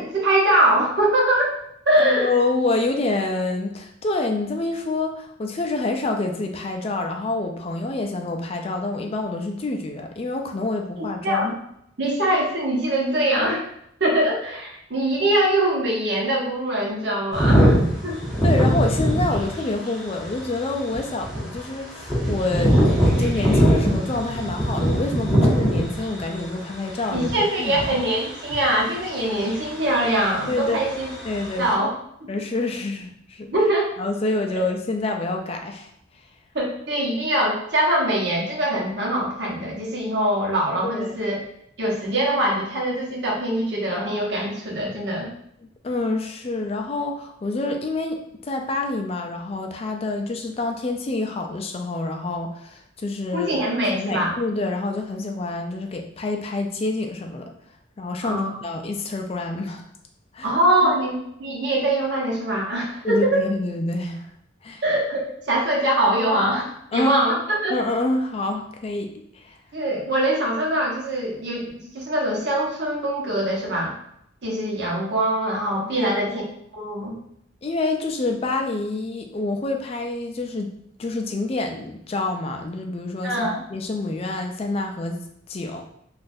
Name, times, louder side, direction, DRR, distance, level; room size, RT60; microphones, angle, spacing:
voice 1, 0.0-1.5 1.9-2.3 11.0-11.5 12.0-13.6 14.0-17.8 18.0-18.2 27.1-31.1 31.6-31.9 33.5-33.9 36.5-41.4 41.8-45.3 53.3-54.4 58.2-58.5 60.4-63.4 64.8-67.8 69.7-71.7 71.9-73.9 74.4-76.4 76.7-77.1 83.2-83.6, right 1 dB, 60° right, -2 dB, 0.9 m, -23 dB
voice 2, 1.9-11.5 18.4-27.3 27.6-27.9 30.5-30.8 31.3-31.7 32.3-33.5 34.0-35.9 40.8-41.2 45.8-53.6 53.9-57.5 58.0-59.9 60.3-60.5 63.0-64.3 64.6-64.8 66.9-67.2 67.7-69.6 76.0-76.4 77.6-80.7 81.0-85.2 85.5-85.8, left 2 dB, 30° left, 4 dB, 0.3 m, -27 dB
sound 1, 17.3-31.7, equal, ahead, 1.0 m, -22 dB
3.8 x 2.4 x 2.6 m, 0.75 s
head